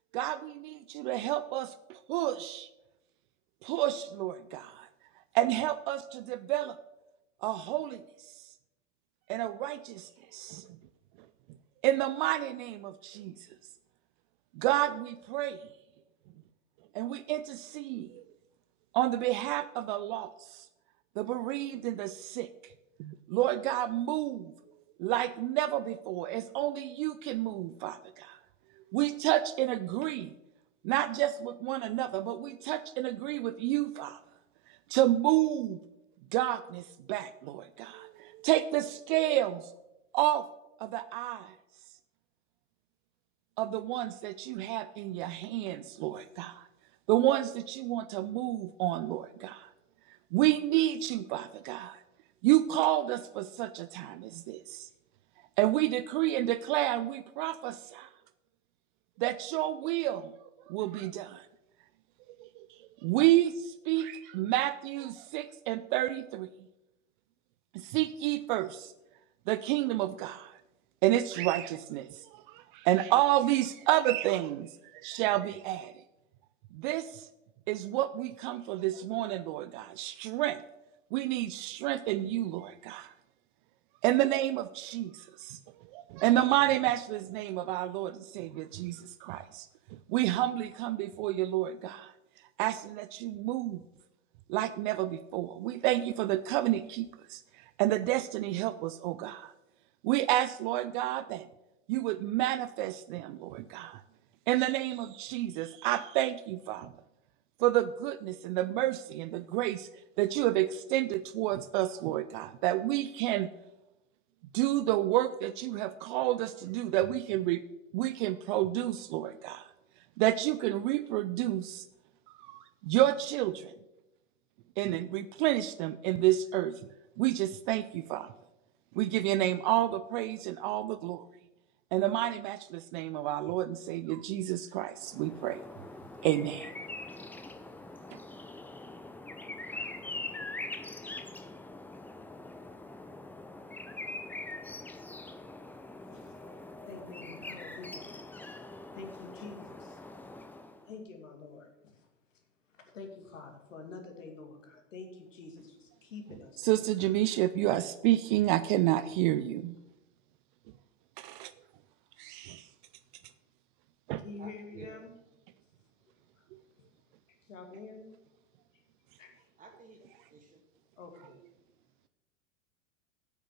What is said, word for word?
God, we need you to help us push, push, Lord God, and help us to develop a holiness and a righteousness in the mighty name of Jesus. God, we pray and we intercede on the behalf of the lost, the bereaved, and the sick. Lord God, move like never before, as only you can move, Father God. We touch and agree, not just with one another, but we touch and agree with you, Father, to move darkness back, Lord God. Take the scales off of the eyes of the ones that you have in your hands, Lord God. The ones that you want to move on, Lord God. We need you, Father God. You called us for such a time as this. And we decree and declare and we prophesy that your will will be done. We speak Matthew six and thirty-three. Seek ye first the kingdom of God and its righteousness, and all these other things shall be added. This is what we come for this morning, Lord God. Strength. We need strength in you, Lord God. In the name of Jesus, in the mighty matchless name of our Lord and Savior, Jesus Christ, we humbly come before you, Lord God, asking that you move like never before. We thank you for the covenant keepers and the destiny helpers, oh God. We ask, Lord God, that you would manifest them, Lord God. In the name of Jesus, I thank you, Father, for the goodness and the mercy and the grace that you have extended towards us, Lord God, that we can do the work that you have called us to do, that we can re- we can produce, Lord God, that you can reproduce your children and then replenish them in this earth. We just thank you, Father. We give your name all the praise and all the glory. In the mighty matchless name of our Lord and Savior, Jesus Christ, we pray. Amen. Thank you, Jesus. Thank you, my Lord. Thank you, Father, for another day, Lord God. Thank you, Jesus, for keeping us. Sister Jamisha, if you are speaking, I cannot hear you. Can you hear me now? Y'all hear me? I can hear you, Bishop. Okay.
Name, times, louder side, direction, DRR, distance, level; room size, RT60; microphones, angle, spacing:
voice 1, 0.1-2.7 3.6-4.9 5.3-6.8 7.4-8.5 9.3-10.8 11.8-13.3 14.5-15.7 16.9-18.2 18.9-20.7 21.2-22.7 23.0-24.5 25.0-28.4 28.9-30.3 30.8-34.2 34.9-35.8 36.3-39.7 40.1-40.4 40.8-41.5 43.6-46.7 47.1-49.7 50.1-52.0 52.4-54.9 55.6-58.1 59.2-60.3 60.7-61.5 62.4-66.5 67.7-68.9 69.5-70.6 71.0-75.9 76.7-77.3 77.7-80.6 81.1-83.1 84.0-85.6 85.9-92.1 92.6-93.8 94.5-99.5 100.0-101.5 101.9-104.0 104.5-106.9 107.6-109.9 110.2-113.5 114.5-117.6 117.9-119.7 120.2-121.9 122.4-123.7 124.8-126.8 127.2-128.3 128.9-131.3 131.9-135.6 136.2-136.7 156.6-159.8 161.2-161.5 162.2-162.7 164.1-164.2 166.5-166.6, right 15 dB, 45° right, 14 dB, 0.4 m, -30 dB
sound 1, 135.0-150.9, left 2 dB, 5° left, 0.6 m, -43 dB
voice 2, 146.0-148.6 148.9-157.1 164.2-165.1 165.8-165.9 166.3-166.8 167.3-168.1 168.7-168.8 169.2-169.5 171.0-171.4, left 4 dB, 80° left, 3 dB, 2.4 m, -48 dB
voice 3, 164.2-165.0 169.6-170.0 170.3-170.5, right 3 dB, 20° right, 3 dB, 2.1 m, -51 dB
8.2 x 6.5 x 7.9 m, 0.94 s
hypercardioid pair, 100°, 37 cm